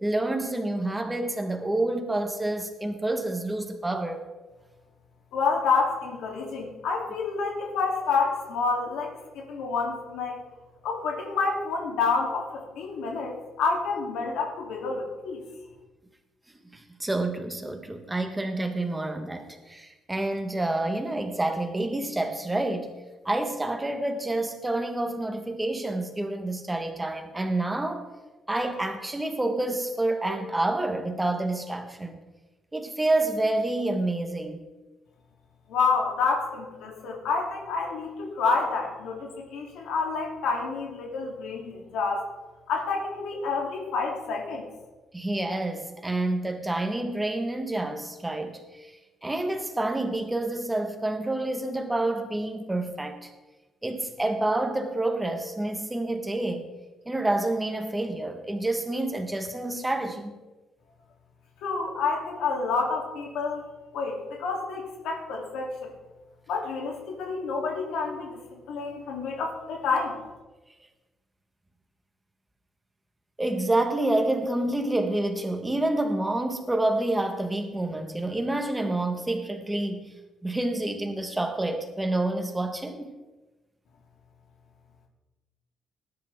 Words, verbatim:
learns the new habits, and the old pulses, impulses lose the power. Well, that's encouraging. I feel like if I start small, like skipping one snack or putting my phone down for fifteen minutes, I can build up to bigger peace. So true, so true. I couldn't agree more on that. And uh, you know, exactly, baby steps, right? I started with just turning off notifications during the study time, and now I actually focus for an hour without the distraction. It feels very amazing. Wow, that's impressive. I think I need to try that. Notifications are like tiny little brain ninjas attacking me every five seconds. Yes, and the tiny brain ninjas, right? And it's funny because the self control isn't about being perfect, it's about the progress. Missing a day, you know, doesn't mean a failure, it just means adjusting the strategy. True, I think a lot of people quit because they expect perfection. But realistically, nobody can be disciplined hundred of the time. Exactly, I can completely agree with you. Even the monks probably have the weak moments. You know, imagine a monk secretly binge eating this chocolate when no one is watching.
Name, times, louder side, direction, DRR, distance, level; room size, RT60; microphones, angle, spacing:
voice 1, 0.0-4.2 16.7-22.9 23.2-28.0 28.5-32.2 32.7-34.6 45.1-48.9 49.2-53.3 53.8-56.7 57.0-60.3 73.4-80.1 80.4-83.1, right 2 dB, 10° right, 5 dB, 1.5 m, -28 dB
voice 2, 5.3-10.4 10.8-15.4 35.7-42.2 42.7-44.7 61.6-63.6 63.9-65.9 66.5-70.2, left 4 dB, 90° left, -1 dB, 3.1 m, -28 dB
19.5 x 10.5 x 3.7 m, 1.2 s
cardioid pair, 150°, 0 cm